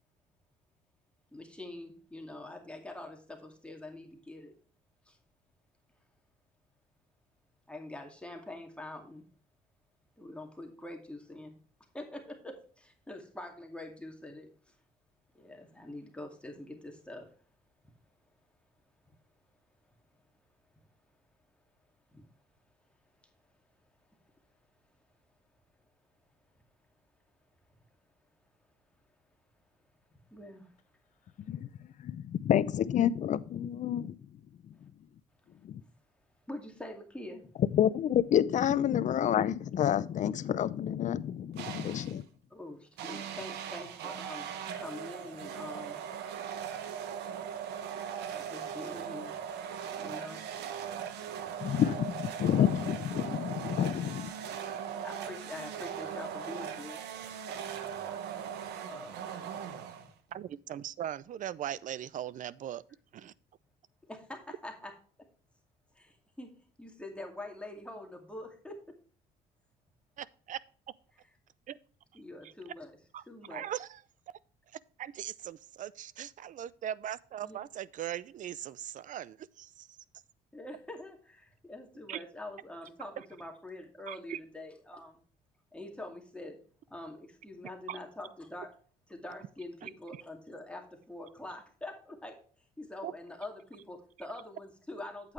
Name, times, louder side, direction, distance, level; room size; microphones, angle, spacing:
voice 1, 1.3-4.5 5.1-5.2 7.7-9.3 10.2-11.5 11.9-14.8 15.3-17.3 19.0-19.2 22.1-22.2 30.3-30.7 36.5-37.5 42.5-44.5 44.8-46.0 48.3-49.4 50.0-50.4 55.0-57.2 58.9-59.6 59.9-60.0 64.1-64.9 65.9-66.5 66.8-68.8 72.1-72.9 73.3-73.7 77.4-77.6 80.5-85.2 85.7-86.6 86.9-88.7 89.1-92.4 92.8-95.3, left 1 dB, 5° left, 2.3 m, -45 dB
voice 2, 32.0-34.2 34.7-34.9 35.6-35.8 37.6-42.2 51.6-54.3, left 10 dB, 45° left, 0.6 m, -29 dB
sound 1, 41.6-42.2 43.0-60.3, right 8 dB, 80° right, 1.2 m, -39 dB
voice 3, 60.3-62.8 63.1-63.3 70.2-70.6 71.7-71.8 72.4-72.5 73.1-73.2 73.5-74.0 75.0-80.0 82.1-82.2 84.1-84.4 87.9-88.0 89.8-90.2 93.0-93.1, right 11 dB, 50° right, 0.5 m, -40 dB
8.6 x 8.5 x 3.2 m
cardioid pair, 110°, 17 cm